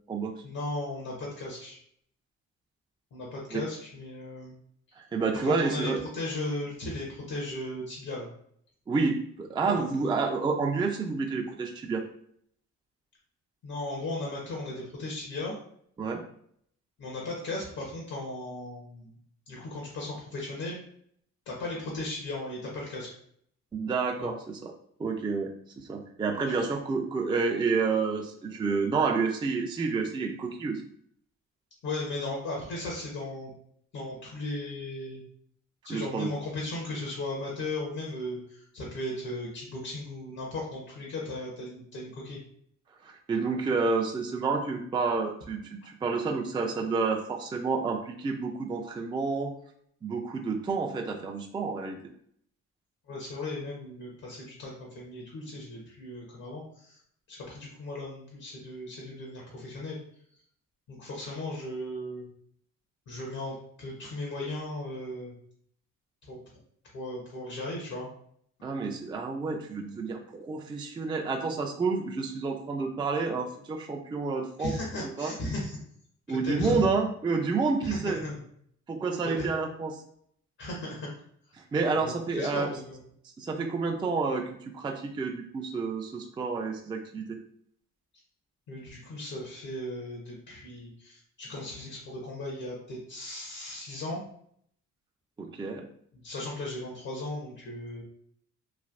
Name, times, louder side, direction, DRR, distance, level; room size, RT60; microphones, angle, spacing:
voice 1, 0.4-1.8 3.1-4.5 5.4-8.3 13.6-15.6 17.0-19.2 19.5-20.8 21.5-23.1 24.2-24.3 26.5-26.6 31.8-33.5 33.9-35.2 35.8-42.4 53.1-57.0 57.3-60.0 60.9-62.3 63.1-65.3 66.3-66.4 66.9-68.1 74.6-75.8 76.3-76.8 77.8-78.3 79.2-79.5 80.6-81.1 82.3-83.0 88.7-94.2 96.2-98.0, left 2 dB, 75° left, -3 dB, 1.0 m, -36 dB
voice 2, 5.0-6.0 8.9-12.1 16.0-16.2 23.7-24.7 25.0-30.8 35.9-36.3 43.0-49.5 50.0-52.0 68.6-74.8 75.2-75.3 76.3-78.2 78.9-80.0 81.6-82.8 83.4-87.4 95.4-95.9, right 4 dB, 15° right, 2 dB, 0.3 m, -29 dB
3.1 x 2.6 x 2.5 m, 0.66 s
cardioid pair, 90°, 30 cm